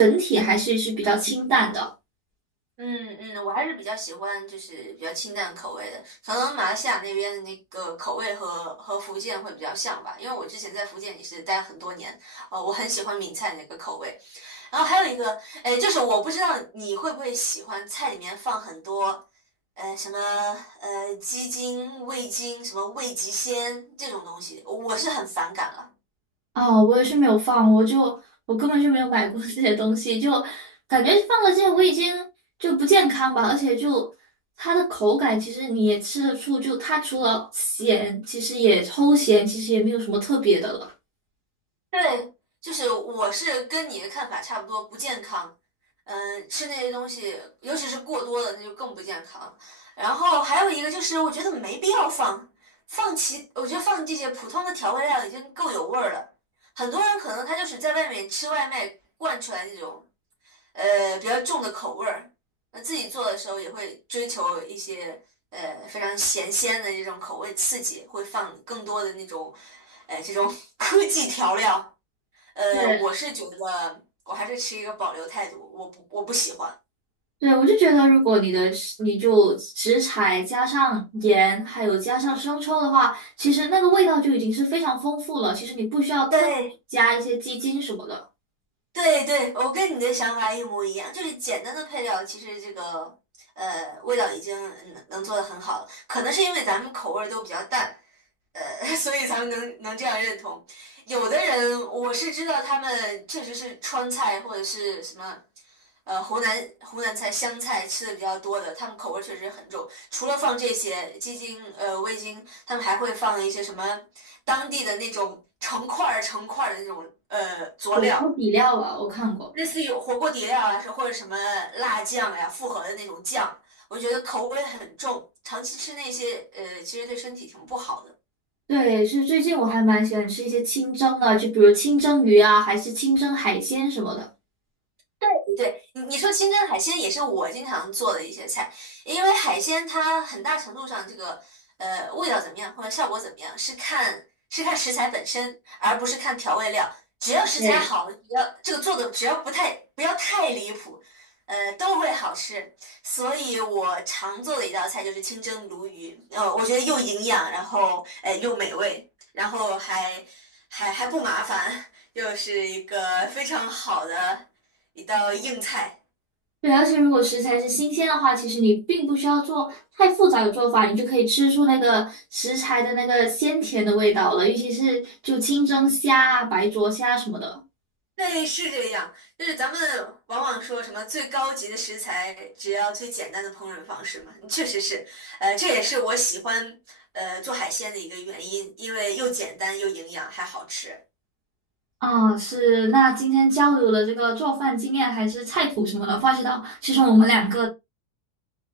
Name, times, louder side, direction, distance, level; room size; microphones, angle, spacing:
voice 1, 0.0-1.9 26.6-28.2 28.5-32.2 32.6-34.1 34.6-40.9 72.7-73.0 77.4-86.3 86.9-88.2 118.0-119.5 128.7-134.3 147.6-147.8 166.6-177.6 192.0-197.7, right 2 dB, 80° right, 1.7 m, -21 dB
voice 2, 2.8-19.2 19.8-25.9 41.9-42.3 42.6-45.5 46.1-52.4 52.9-56.3 56.8-58.9 59.2-60.0 60.7-62.3 62.7-65.2 65.5-71.9 72.6-74.0 74.3-76.8 86.3-86.7 88.9-93.1 93.6-98.0 98.5-105.4 106.1-118.3 119.5-123.6 123.9-128.1 135.2-144.2 144.5-159.0 159.3-164.4 165.0-165.9 178.2-191.0, right 2 dB, 55° right, 1.6 m, -27 dB
4.5 x 2.1 x 2.3 m
omnidirectional pair, 1.7 m